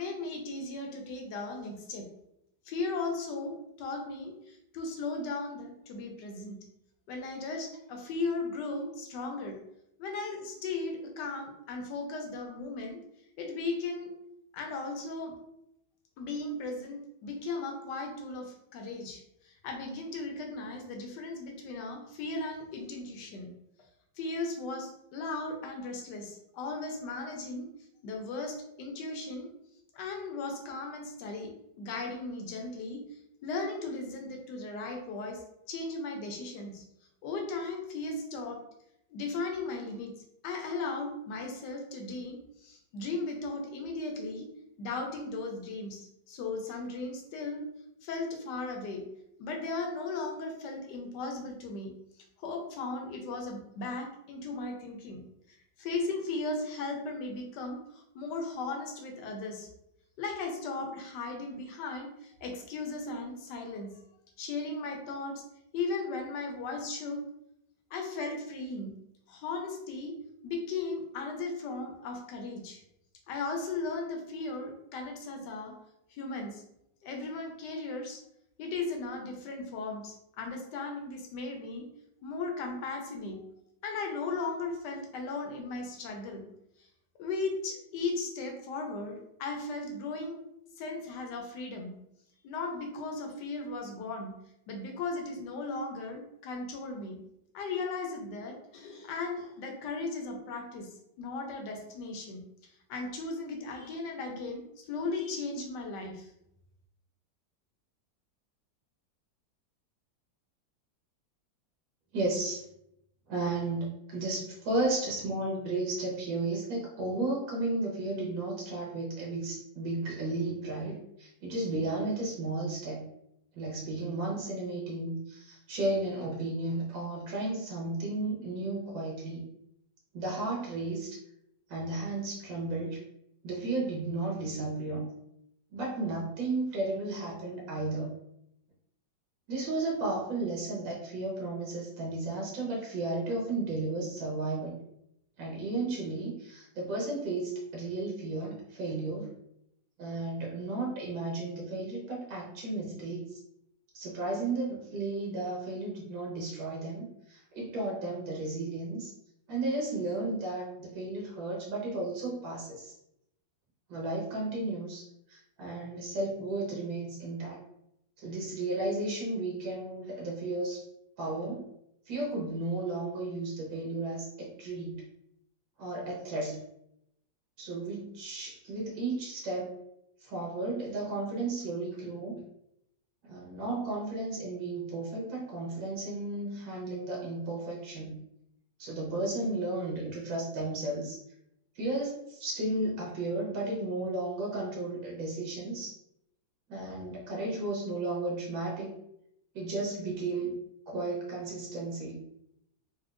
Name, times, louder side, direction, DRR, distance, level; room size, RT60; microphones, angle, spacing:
voice 1, 0.0-2.1 2.7-6.6 7.1-9.6 10.0-13.0 13.4-14.1 14.5-15.4 16.2-23.5 24.2-27.7 28.0-29.5 29.9-33.0 33.4-36.8 37.2-38.6 39.1-40.1 40.4-44.5 44.8-47.6 48.0-49.1 49.4-51.9 52.4-55.2 55.8-59.7 60.2-64.0 64.4-65.4 65.7-67.2 67.9-68.9 69.3-72.8 73.3-75.8 76.1-76.6 77.0-78.2 78.6-81.9 82.2-83.4 83.8-86.5 87.2-90.4 90.8-92.0 92.4-94.4 94.7-97.2 97.5-100.9 101.2-102.4 102.9-106.3, left 3 dB, 70° left, 2 dB, 1.1 m, -37 dB
voice 2, 112.1-112.6 113.3-123.1 123.5-129.4 130.1-131.2 131.7-133.0 133.4-135.0 135.7-138.1 139.5-144.8 145.4-149.3 150.0-153.4 153.9-159.1 159.5-162.9 163.9-167.6 168.2-170.8 171.2-171.7 172.1-175.0 175.8-176.6 177.6-179.8 180.2-182.4 183.2-188.2 188.8-191.2 191.7-195.9 196.7-198.9 199.5-200.6 200.9-202.2, right 2 dB, 80° right, -3 dB, 1.7 m, -34 dB
4.3 x 2.2 x 2.4 m, 0.79 s
omnidirectional pair, 2.1 m